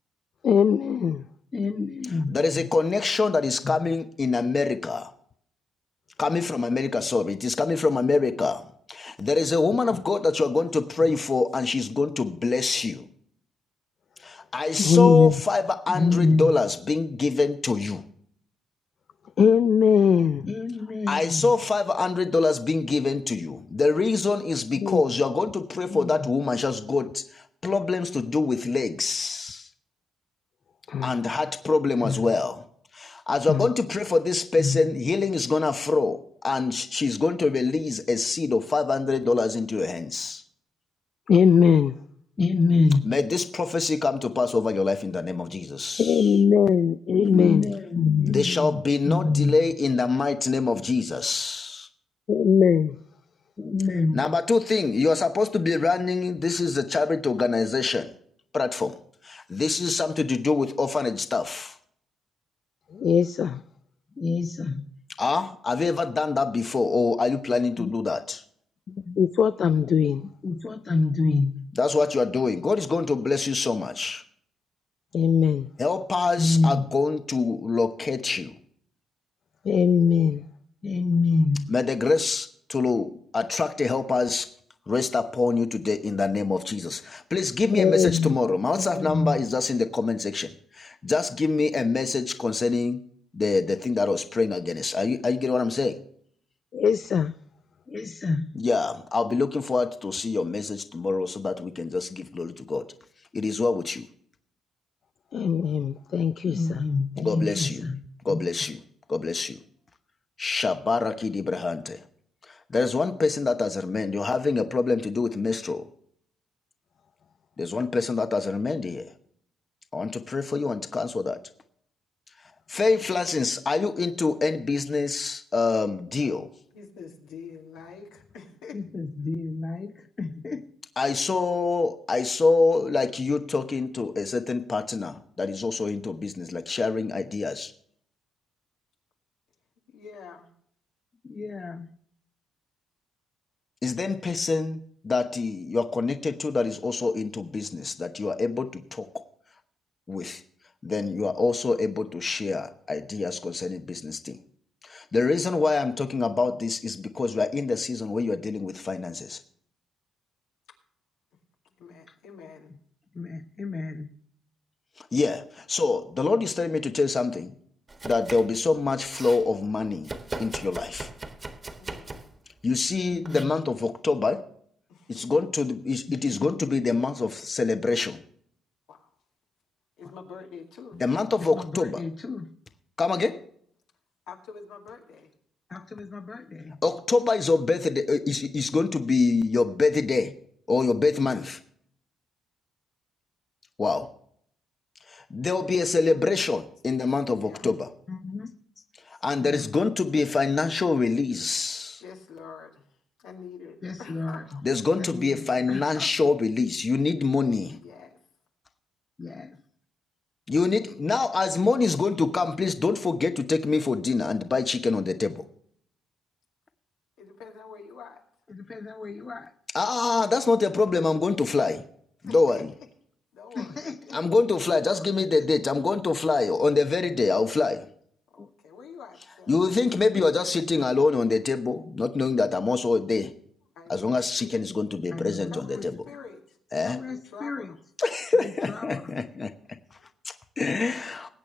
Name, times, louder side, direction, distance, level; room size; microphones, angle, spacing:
voice 1, 0.4-1.2 14.8-15.4 19.4-20.5 24.8-25.0 30.9-31.2 33.5-33.7 41.3-42.0 46.0-47.7 48.0-48.4 52.3-53.0 62.9-63.6 67.8-67.9 68.9-70.2 75.1-75.7 79.6-80.5 87.7-88.4 96.7-97.3 105.3-106.9 107.2-107.3, left 7 dB, 55° left, 0.4 m, -20 dB
voice 2, 1.5-5.1 6.2-8.6 8.9-13.0 14.2-18.0 20.5-29.7 31.0-32.6 32.9-40.4 42.4-46.3 47.1-51.9 53.6-58.1 58.5-58.9 59.2-61.8 64.2-64.8 65.2-68.4 69.1-69.2 70.4-74.2 75.8-78.5 80.8-84.5 84.9-93.0 93.3-96.0 97.9-102.8 103.3-104.1 106.4-108.8 109.1-109.6 110.4-112.0 112.5-115.9 117.6-119.1 119.9-121.4 122.7-126.5 128.7-129.9 130.2-130.6 131.0-137.7 141.2-141.9 143.8-149.1 150.1-150.4 150.8-154.4 154.8-159.4 163.2-164.1 165.0-167.5 168.0-170.1 170.4-171.1 172.6-174.4 175.1-178.2 181.0-182.5 183.0-183.4 185.7-190.3 190.7-191.6 193.8-194.1 195.1-198.5 199.1-202.0 203.8-204.3 204.6-207.8 209.2-209.6 210.5-215.4 218.5-221.8 222.2-222.7 223.6-227.9 228.4-228.5 229.5-233.3 233.9-235.9 236.7-237.7 238.0-239.5 240.3-241.3, left 4 dB, 35° left, 0.9 m, -25 dB
voice 3, 126.7-128.8 139.9-140.5 161.6-162.7 171.8-172.3 174.9-175.3 178.9-179.1 180.0-181.0 184.3-185.3 196.1-196.5 197.4-197.7 202.0-204.6 207.8-208.2 217.2-218.2 222.2-222.9 223.3-224.2 227.0-227.1 228.3-229.6 233.7-234.5 234.8-234.9 235.5-236.6 237.0-237.8 239.9-240.1, left 6 dB, 90° left, 2.3 m, -46 dB
Domestic sounds home sounds, 167.9-168.6 168.9-169.4 170.0-172.4 173.2-173.4, right 2 dB, 25° right, 1.7 m, -38 dB
20.0 x 8.5 x 3.3 m
cardioid pair, 90°, 0 cm